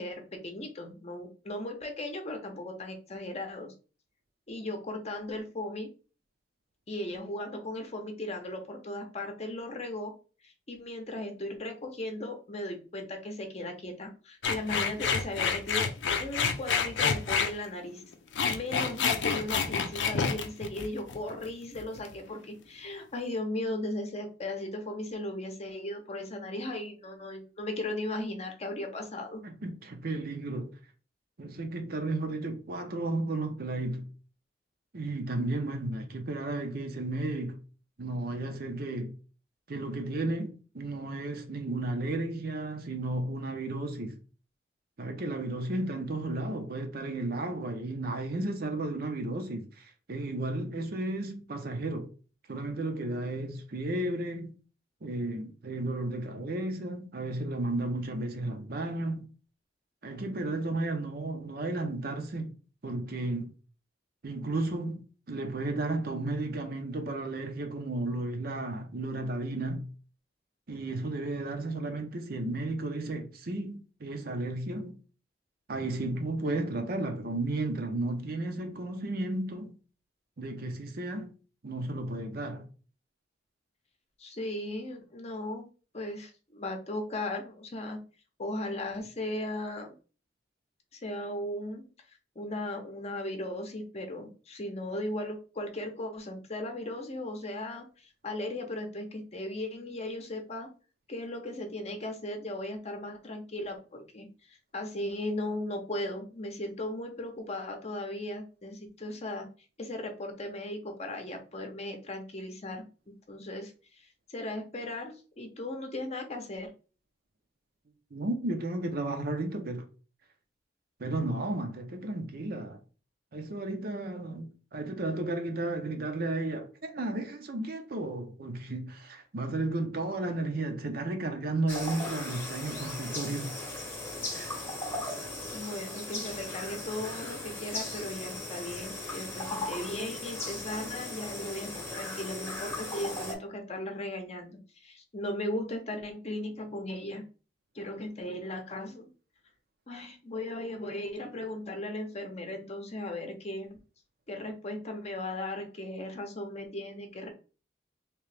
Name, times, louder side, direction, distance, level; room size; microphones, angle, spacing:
voice 1, 0.0-3.7 4.5-5.9 6.9-10.1 10.4-15.9 16.2-18.0 18.4-29.4 84.2-85.6 85.9-88.0 88.4-90.0 90.9-100.7 101.1-103.8 104.1-109.5 109.8-112.8 113.3-116.7 135.5-147.3 147.7-149.1 149.9-153.7 154.3-157.3, left 1 dB, 35° left, 0.7 m, -37 dB
sound 1, 14.4-17.5 18.1-21.5 21.8-22.2, left 6 dB, 90° left, 0.5 m, -28 dB
voice 2, 29.4-30.7 31.4-34.1 34.9-37.6 38.0-39.1 39.7-44.2 45.0-52.1 52.5-54.5 55.0-59.3 60.0-62.5 62.8-63.5 64.2-69.9 70.7-75.0 75.7-79.7 80.4-81.3 81.6-82.7 118.1-119.8 121.0-122.8 123.3-133.6 134.3-134.5, right 2 dB, 55° right, 0.6 m, -33 dB
sound 2, 131.7-143.3, left 2 dB, 15° left, 0.9 m, -37 dB
3.0 x 2.8 x 3.3 m
head